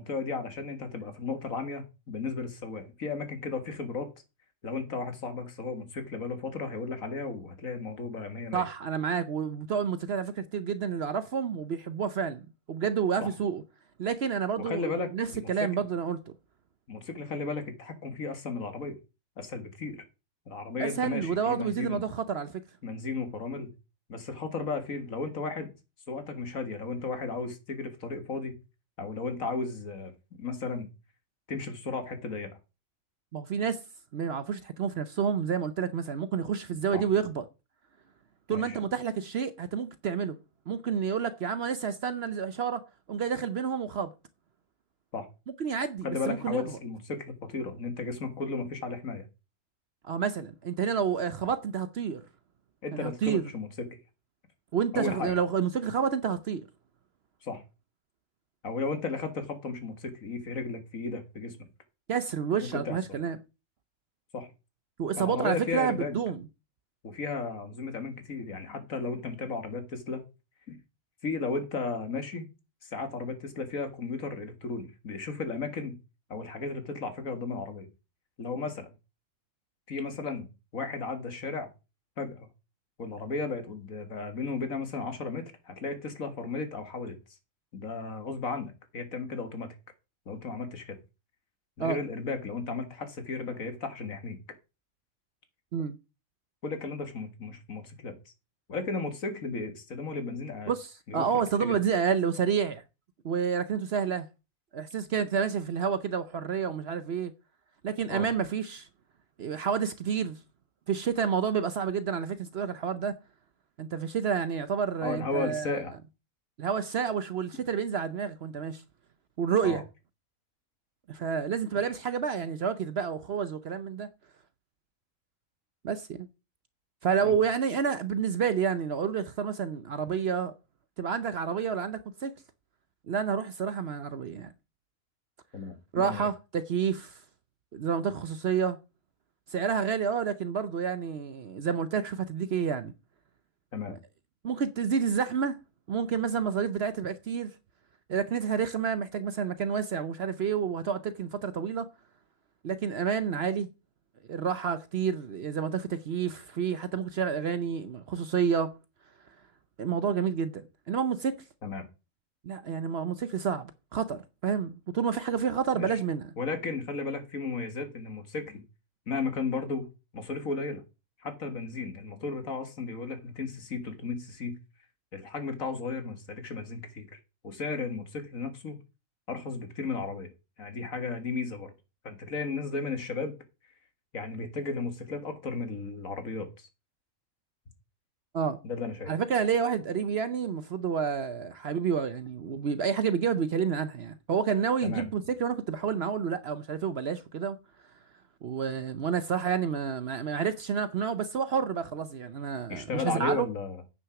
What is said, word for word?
المنطقه دي علشان انت هتبقى في النقطه العاميه بالنسبه للسواق. في اماكن كده وفي خبرات، لو انت واحد صاحبك سواق موتوسيكل بقاله فتره هيقول لك عليها، وهتلاقي الموضوع بقى مية مية. صح، انا معاك. وبتوع الموتوسيكلات على فكره كتير جدا اللي اعرفهم وبيحبوها فعلا وبجد وقاف صح. يسوقوا. لكن انا وخلي برضو بالك نفس الكلام الموتوسيكل برضو انا قلته. الموتوسيكل خلي بالك التحكم فيه اسهل من العربيه، اسهل بكتير. العربيه انت اسهل، ماشي وده في برضو بيزيد الموضوع بنزين خطر على فكره. بنزين وفرامل، بس الخطر بقى فين؟ لو انت واحد سواقتك مش هاديه، لو انت واحد عاوز تجري في طريق فاضي، او لو انت عاوز آه، مثلا تمشي بسرعه في حته ضيقه. ما هو في ناس ما يعرفوش يتحكموا في نفسهم، زي ما قلت لك مثلا ممكن يخش في الزاويه دي صح ويخبط. طول ما انت ماشي. متاح لك الشيء هت ممكن تعمله. ممكن يقول لك يا عم انا لسه هستنى الاشاره، قوم جاي داخل بينهم وخابط. صح. ممكن يعدي خلي بس بالك ممكن حوادث يخبط. الموتوسيكل خطيره، ان انت جسمك كله مفيش عليه حمايه. اه مثلا انت هنا لو آه، خبطت انت هتطير. انت يعني اللي هتتخبط مش هتطير. الموتوسيكل. وانت اول شخص لو حاجه الموتوسيكل خبط انت هتطير. صح. او لو انت اللي خدت الخبطه مش الموتوسيكل، ايه في رجلك في ايدك في جسمك كسر الوش ممكن ما فيهاش تحصل. كلام. صح. واصابات على العربيه فيها فكره ايرباج بتدوم. وفيها أنظمة أمان كتير، يعني حتى لو أنت متابع عربيات تسلا، في لو أنت ماشي ساعات عربيات تسلا فيها كمبيوتر إلكتروني بيشوف الأماكن أو الحاجات اللي بتطلع فجأة قدام العربية. لو مثلا في مثلا واحد عدى الشارع فجأة والعربية بقت قد- بقى بينه وبينها مثلا عشرة متر، هتلاقي التسلا فرملت أو حاولت. ده غصب عنك، هي بتعمل كده أوتوماتيك لو أنت ما عملتش كده. غير اه. الإرباك، لو أنت عملت حادثة في إرباك هيفتح عشان يحميك. امم كل الكلام ده مش مو- مش في الموتوسيكلات، ولكن الموتوسيكل بيستخدموا للبنزين أقل، بص اه اه بيوفر استخدام كتير جدا. البنزين اقل وسريع وركنته سهله. احساس كده انت ماشي في الهواء كده وحريه ومش عارف ايه. لكن امان اه مفيش. حوادث كتير. في الشتاء الموضوع بيبقى صعب جدا على فكره. نستوعب الحوار ده. انت في الشتاء يعني اه يعتبر انت الهواء الساقع. الهواء الساقع وش- والشتاء اللي بينزل على دماغك وانت ماشي اه والرؤيه. فلازم تبقى لابس حاجه بقى، يعني جواكت بقى وخوذ وكلام من ده. بس يعني فلو حلو. يعني انا بالنسبه لي، يعني لو قالوا لي تختار مثلا عربيه، تبقى عندك عربيه ولا عندك موتوسيكل؟ لا انا هروح الصراحه مع العربيه يعني. تمام مية مية. راحه، تكييف، زي ما قلت لك خصوصيه. سعرها غالي اه، لكن برضو يعني زي ما قلت لك شوف هتديك ايه يعني. تمام ممكن تزيد الزحمه، ممكن مثلا المصاريف بتاعتها تبقى كتير، ركنتها رخمه، محتاج مثلا مكان واسع ومش عارف ايه، وهتقعد تركن فتره طويله. لكن امان عالي. الراحه كتير، زي ما قلت لك في تكييف، في حتى ممكن تشغل اغاني خصوصيه. الموضوع جميل جدا. انما الموتوسيكل تمام لا، يعني مو- الموتوسيكل صعب خطر، فاهم؟ وطول ما في حاجه فيها خطر بلاش ماشي، منها. ولكن خلي بالك في مميزات ان الموتوسيكل مهما كان برضه مصاريفه قليلة. حتى البنزين الموتور بتاعه اصلا بيقول لك ميتين سي سي تلتمية سي سي، الحجم بتاعه صغير ما بيستهلكش بنزين كتير، وسعر الموتوسيكل نفسه ارخص بكتير من العربية. يعني دي حاجة، دي ميزة برضه. فانت تلاقي الناس دايما الشباب يعني بيتجه للموتوسيكلات اكتر من العربيات. اه. ده اللي انا على شايفه. فكره أنا ليا واحد قريبي، يعني المفروض هو حبيبي و- يعني وبيبقى اي حاجه بيجيبها بيكلمني عنها. يعني هو كان ناوي يجيب تمام موتوسيكل، وانا كنت بحاول معاه اقول له لا ومش عارف ايه وبلاش وكده. و... وانا الصراحه يعني ما ما ما عرفتش ان انا اقنعه، بس هو حر بقى خلاص. يعني انا مش يشتغل عليه هزعله. ولا؟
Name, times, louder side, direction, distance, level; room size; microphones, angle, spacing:
voice 1, 0.0-4.1 4.6-8.7 13.2-13.3 14.6-15.5 16.9-19.0 19.4-20.0 20.5-22.0 22.8-23.7 24.1-25.7 26.1-28.6 29.0-30.1 30.4-30.9 31.5-32.5 36.9-37.0 38.5-38.8 45.1-45.3 46.0-49.2 52.8-53.9 54.9-55.4 57.4-57.6 58.6-61.6 62.6-63.0 64.3-64.5 65.2-66.2 67.0-70.3 70.7-70.8 71.2-72.5 72.8-76.0 76.3-77.9 78.4-78.9 79.9-81.7 82.2-82.5 83.0-87.2 87.7-89.7 90.3-91.0 91.8-94.4 96.6-98.2 98.7-100.7 101.1-101.8 108.1-108.3 115.0-115.9 119.6-119.8 121.7-121.8 127.2-127.4 135.5-136.3 143.7-144.0 161.6-161.9 165.7-166.0 166.4-168.6 169.1-169.9 170.1-170.8 171.2-174.5 175.1-177.2 177.4-178.8 179.3-180.3 180.6-181.7 182.0-183.4 184.1-186.7 188.6-189.1 194.8-195.1 202.7-203.8, left 4 dB, 70° left, 2.2 m, -34 dB
voice 2, 8.5-12.4 12.7-13.6 14.0-16.3 20.8-22.6 33.3-33.8 34.1-37.4 38.5-40.4 40.7-42.8 43.1-44.1 45.6-46.7 50.0-52.2 52.9-53.5 54.7-56.6 62.1-63.4 65.0-66.4 91.8-92.0 95.7-96.0 100.7-102.8 103.2-104.3 104.7-107.3 107.8-108.9 109.4-110.4 110.9-113.2 113.8-115.8 116.6-118.8 119.4-119.8 121.1-124.1 125.8-126.3 127.0-130.5 131.0-132.3 133.1-134.5 135.9-137.2 137.7-138.8 139.5-142.9 143.9-144.0 144.4-145.6 145.9-147.5 148.1-151.9 152.6-153.7 154.3-158.7 159.8-161.4 162.4-166.3 188.3-188.6 189.1-197.6 198.4-203.5, right 7 dB, 55° right, 0.8 m, -29 dB
9.4 x 6.3 x 5.8 m
omnidirectional pair, 1.5 m